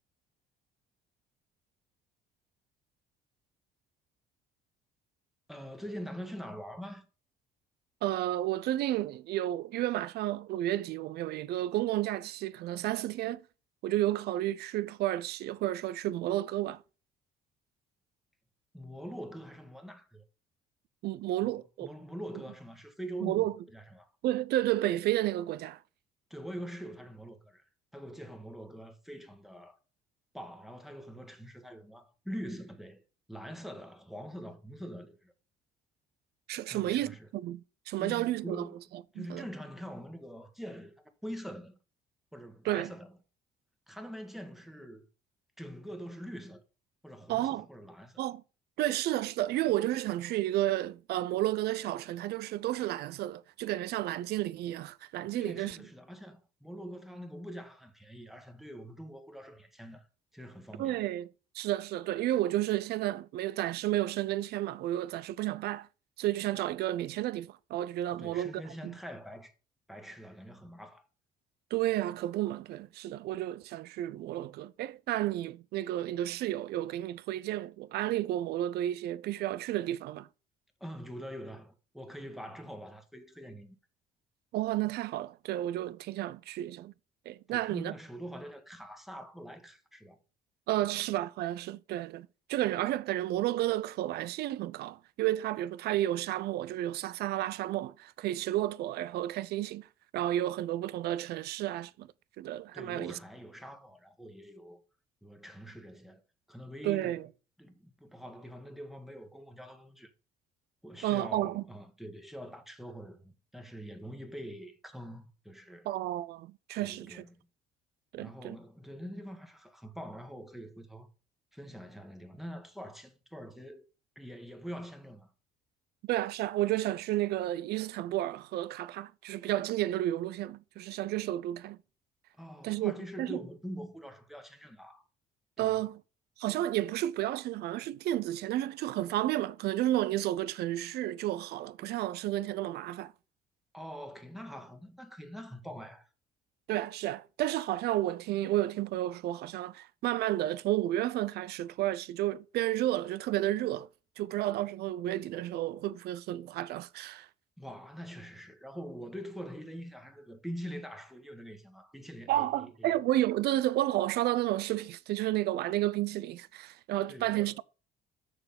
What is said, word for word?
呃，最近打算去哪儿玩吗？呃，我最近有，因为马上五月底，我们有一个公共假期，可能三四天，我就有考虑去土耳其，或者说去摩洛哥玩。摩洛哥还是摩纳哥？摩摩洛，摩摩洛哥是吗？是非洲那个摩洛哥，国家是吗？对对对，北非的那个国家。对，我有个室友，他是摩洛哥人，他给我介绍摩洛哥非常的棒，然后他有很多城市，它有什么绿色的，对，蓝色的、黄色的、红色的，就是什他什么意思？们城市，嗯什么叫绿色的、就是红色的、红色的？就是正常，你看我们这个建筑，它是灰色的，或者白色对，的，它那边建筑是整个都是绿色的，或者红色的，哦或者蓝色的。哦，对，是的，是的，因为我就是想去一个呃摩洛哥的小城，它就是都是蓝色的，就感觉像蓝精灵一样。蓝精灵对，是的，是的，而且摩洛哥它那个物价很便宜，而且对我们中国护照是免签的，其实很方便。对，是的，是的，对，因为我就是现在没有暂时没有申根签嘛，我又暂时不想办，所以就想找一个免签的地方，然后我就觉得对，摩洛哥还挺。申根签太白痴白痴了，感觉很麻烦。对呀，可不嘛，对，是的，我就想去摩洛哥。哎，那你那个你的室友有给你推荐过、安利过摩洛哥一些必须要去的地方吗？嗯，有的有的，我可以把之后把它推推荐给你。哦，那太好了，对，我就挺想去一下的。哎，对，它那你呢？那个首都好像叫卡萨布莱卡，是吧？呃，是吧？好像是，对对，就感觉，而且感觉摩洛哥的可玩性很高，因为它比如说它也有沙漠，就是有撒撒哈拉沙漠嘛，可以骑骆驼，然后看星星，然后也有很多不同的城市啊什么的，觉得还对，蛮有意思。有海有沙漠，然后也有比如说城市这些。可能唯一的对，不不好的地方，那地方没有公共交通工具，我需要嗯哦啊、对对，需要打车或者什么，但是也容易被坑，就是哦，确实确实，对对对。然后对对。对那地方还是很很棒，然后我可以回头分享一下那地方。那土耳其，土耳其也也不要签证啊。对啊，是啊，我就想去那个伊斯坦布尔和卡帕，就是比较经典的旅游路线嘛，就是想去首都看。哦，但是土耳其是但是对我们中国护照是不要签证的啊，对吧？呃，好像也不是不要签证，好像是电子签，但是就很方便嘛，可能就是那种你走个程序就好了，不像申根签那么麻烦。哦，OK，那还好，那那可以，那很棒哎。对啊，是啊，但是好像我听我有听朋友说，好像慢慢的从五月份开始，土耳其就变热了，就特别的热，就不知道到时候五月底的时候会不会很夸张。哇，那确实是。然后我对土耳其的印象还是那个冰淇淋大叔，你有这个印象吗？冰淇淋 A 哦 A 哦，哎呀，A，我有，对对对，我老刷到那种视频，对，就是那个玩那个冰淇淋，然后对对，半天吃。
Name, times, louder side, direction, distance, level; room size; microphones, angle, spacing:
voice 1, 5.5-7.1 18.7-20.2 21.4-21.5 21.8-24.1 26.3-27.6 27.9-29.8 30.3-33.0 33.3-35.3 36.7-37.3 38.0-38.8 39.1-41.8 42.3-43.2 43.9-45.1 45.6-46.6 47.0-48.3 55.3-60.1 60.3-61.0 68.1-69.5 69.9-71.1 80.8-83.8 87.5-90.2 90.8-91.0 102.7-104.8 105.2-106.2 106.5-107.3 107.6-110.1 110.8-115.9 116.8-117.4 118.2-121.1 121.5-123.9 124.1-125.3 132.4-135.0 135.6-135.8 143.7-146.1 157.6-162.9 167.1-167.5, equal, ahead, 1.5 m, -44 dB
voice 2, 8.0-13.4 13.8-16.8 21.0-21.9 23.2-23.5 24.2-25.8 36.5-38.7 39.2-39.4 42.6-42.9 47.3-47.7 48.2-48.4 48.8-55.8 60.8-61.3 61.5-65.9 66.2-68.9 71.7-80.3 84.5-86.9 87.3-87.9 90.7-99.9 100.1-102.1 102.4-103.2 106.8-107.3 111.0-111.6 115.8-117.2 118.1-118.6 126.0-131.8 132.6-133.4 135.6-136.0 136.4-143.1 146.7-153.9 154.2-157.3 162.3-167.6, right 14 dB, 75° right, 0.6 m, -32 dB
7.0 x 6.6 x 5.3 m
cardioid pair, 110°, 17 cm